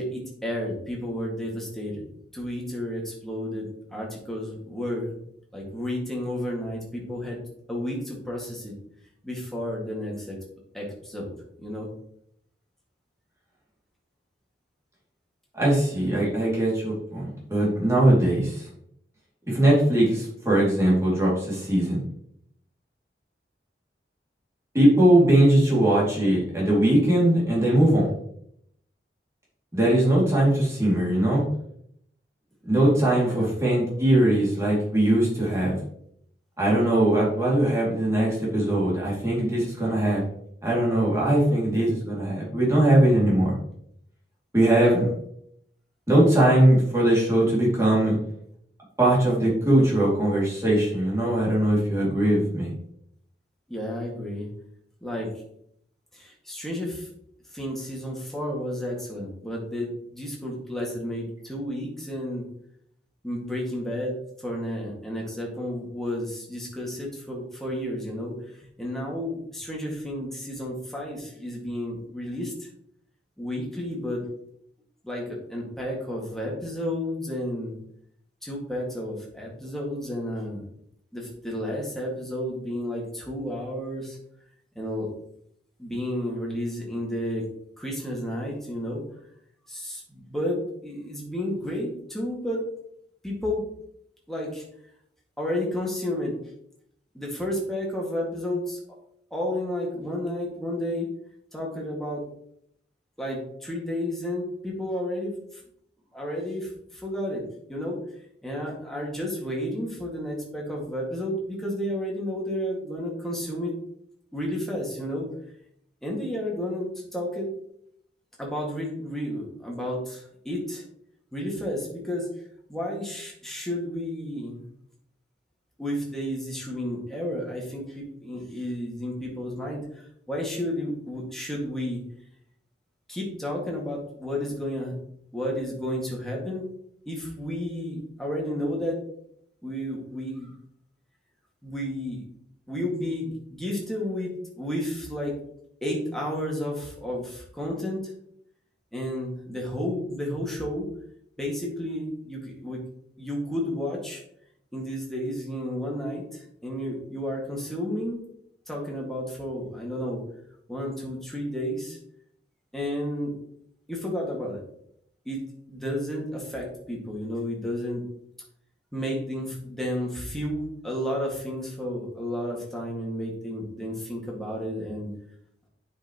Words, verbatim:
It aired, people were devastated. Twitter exploded, articles were like written overnight. People had a week to process it before the next ex- episode, you know? I see, I, I get your point. But nowadays, if Netflix, for example, drops a season, people binge to watch it at the weekend and they move on. There is no time to simmer, you know? No time for fan theories like we used to have. I don't know what, what will happen in the next episode. I think this is gonna happen. I don't know. I think this is gonna happen. We don't have it anymore. We have no time for the show to become part of the cultural conversation, you know? I don't know if you agree with me. Yeah, I agree. Like, Stranger Things season four was excellent, but the dispute lasted maybe two weeks, and Breaking Bad, for an, an example, was discussed for, for years, you know. And now Stranger Things season five is being released weekly, but like a, a pack of episodes and two packs of episodes, and uh, the the last episode being like two hours, and uh, being released in the Christmas night, you know. S- But i- it's been great too. But people like already consumed the first pack of episodes all in like one night, one day, talking about like three days, and people already f- already f- forgot it, you know, and are, are just waiting for the next pack of episode because they already know they're gonna consume it really fast, you know, and they are gonna to talk it about re, re, about it really fast because why sh- should we with this streaming era, I think peop- is in people's mind, why should you- should we keep talking about what is going on, what is going to happen if we already know that we we we will be gifted with with like eight hours of of content, and the whole the whole show basically you c- we, you could watch in these days in one night, and you you are consuming talking about for I don't know one two three days, and you forgot about it. It doesn't affect people, you know. It doesn't make them them feel a lot of things for a lot of time and make them them think about it, and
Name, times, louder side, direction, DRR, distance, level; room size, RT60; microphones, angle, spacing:
voice 1, 0.0-2.0 2.3-5.2 5.5-7.4 7.7-8.8 9.2-10.4 10.7-11.3 11.6-11.9 33.3-33.5 44.8-45.0 53.7-54.5 55.0-55.3 56.1-57.1 57.5-62.5 63.2-72.7 73.4-74.3 75.0-77.8 78.4-80.6 81.1-84.2 84.8-85.1 85.8-87.4 87.8-89.0 89.7-92.6 93.2-93.6 94.3-94.6 95.4-96.4 97.1-98.8 99.3-101.1 101.5-102.2 103.2-105.6 106.1-107.4 107.7-108.0 108.4-113.8 114.3-115.3 116.0-117.5 118.4-120.8 121.3-122.3 122.7-124.6 125.8-132.0 133.1-134.9 135.3-136.7 137.1-139.0 139.6-140.5 141.6-142.2 142.7-145.4 145.8-148.1 148.9-150.9 151.4-152.8 153.2-154.2 154.7-158.2 158.7-160.2 160.7-162.0 162.7-163.3 163.9-164.6 165.3-168.1 168.9-175.1, left 1 dB, ahead, -3 dB, 2.0 m, -32 dB
voice 2, 15.5-18.7 19.5-22.0 24.7-28.1 29.7-31.4 32.7-35.8 36.6-40.2 40.6-43.5 44.5-45.1 46.1-48.2 49.0-52.7, right 1 dB, 15° right, -5 dB, 2.5 m, -21 dB
9.1 x 5.5 x 3.0 m, 0.71 s
head